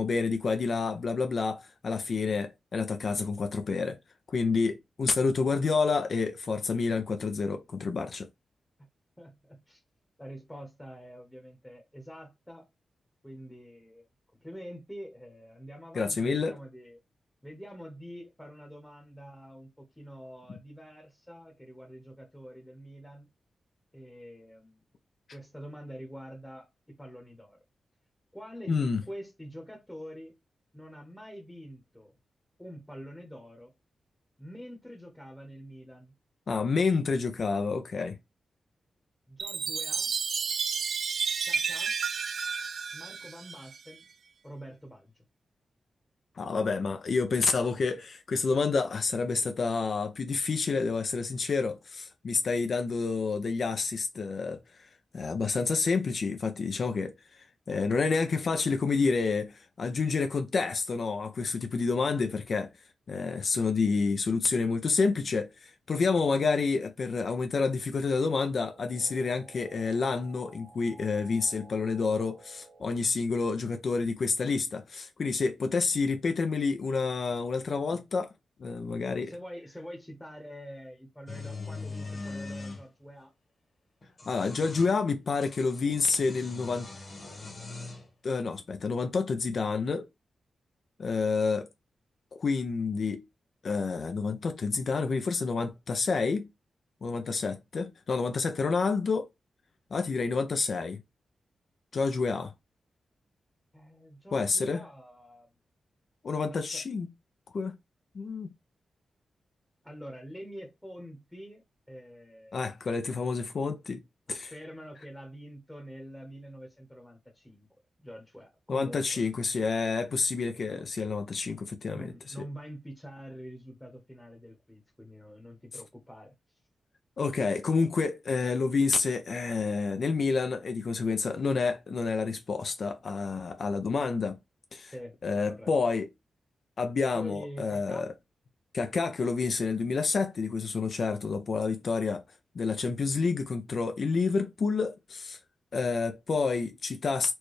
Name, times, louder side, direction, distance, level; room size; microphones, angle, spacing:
voice 1, 0.0-4.0 4.3-8.3 15.9-16.5 20.5-20.6 28.7-29.0 36.5-38.2 46.4-54.9 55.1-62.7 63.1-78.3 78.6-79.3 84.3-86.9 88.2-90.1 91.0-91.7 92.3-93.2 93.6-96.5 97.0-99.3 99.9-101.0 101.9-102.5 104.3-104.8 106.2-107.1 107.5-107.7 108.1-108.5 112.5-114.0 114.3-114.5 118.7-122.4 127.2-134.4 134.7-134.9 135.2-136.1 136.8-138.1 138.7-142.2 142.5-145.4 145.7-147.3, left 4 dB, 55° left, 0.4 m, -29 dB
voice 2, 9.2-9.8 10.2-12.7 13.2-14.1 14.4-17.0 17.4-23.3 23.9-24.8 25.3-27.6 28.3-30.4 30.7-32.1 32.6-33.7 34.4-36.1 39.3-40.1 41.5-42.0 42.9-44.1 44.4-45.2 79.2-83.3 103.7-105.5 106.5-106.8 109.8-112.6 114.3-117.7 118.0-119.2 120.5-120.8 121.9-126.3 134.9-135.7 137.1-138.1, equal, 10° left, 0.9 m, -46 dB
Chime, 39.4-43.9, right 6 dB, 65° right, 0.3 m, -31 dB
sound 1, 68.3-73.2, right 3 dB, 40° right, 0.9 m, -54 dB
sound 2, 81.3-82.8 84.0-84.9 85.4-88.1, left 3 dB, 35° left, 1.3 m, -41 dB
4.3 x 2.2 x 3.1 m
wide cardioid pair, 110°, 0 cm